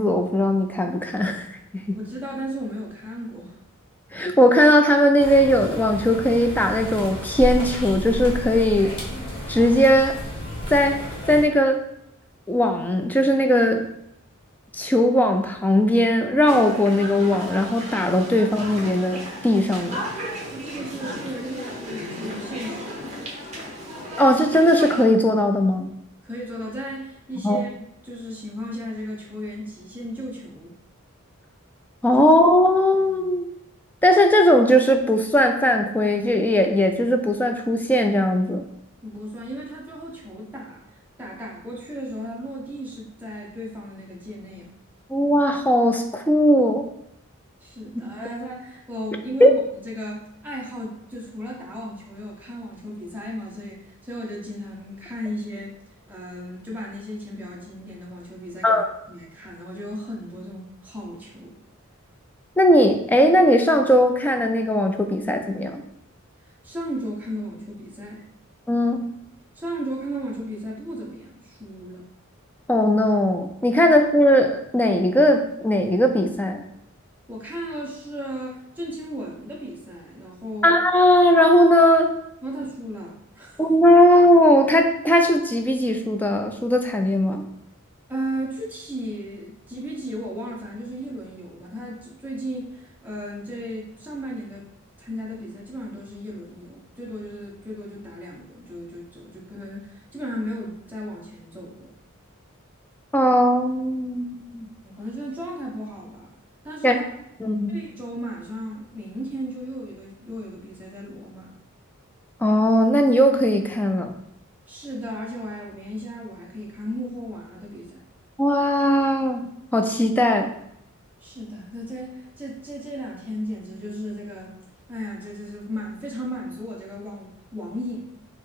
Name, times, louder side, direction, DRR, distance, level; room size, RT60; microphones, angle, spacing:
voice 1, 0.0-1.5 1.7-1.8 4.1-8.9 9.5-10.2 10.7-11.8 12.5-13.9 14.7-20.0 24.2-25.9 27.4-27.6 32.0-33.4 34.0-38.6 45.1-46.9 49.4-49.5 58.6-58.9 62.6-65.8 68.7-69.1 72.7-76.6 80.6-82.1 83.6-87.4 103.1-104.7 106.8-107.0 107.4-107.7 112.4-114.1 118.4-119.4 119.7-120.5, equal, 10° left, 5 dB, 0.4 m, -18 dB
voice 2, 1.9-3.6 20.5-23.1 26.2-27.7 28.0-30.7 32.1-32.2 32.9-33.3 39.0-40.8 41.2-44.7 47.6-55.7 56.1-58.8 59.1-61.6 66.6-68.3 69.5-72.0 73.7-73.8 77.3-80.7 82.4-83.6 88.1-94.7 95.0-101.9 104.8-106.3 106.6-107.1 107.7-111.5 114.7-118.1 121.2-124.5 124.9-128.0, equal, 10° right, -5 dB, 1.0 m, -35 dB
sound 1, 5.2-11.4, equal, 25° left, 1.0 m, -31 dB
sound 2, 16.5-25.0, equal, 30° right, 1.0 m, -34 dB
4.6 x 2.0 x 4.6 m, 0.77 s
head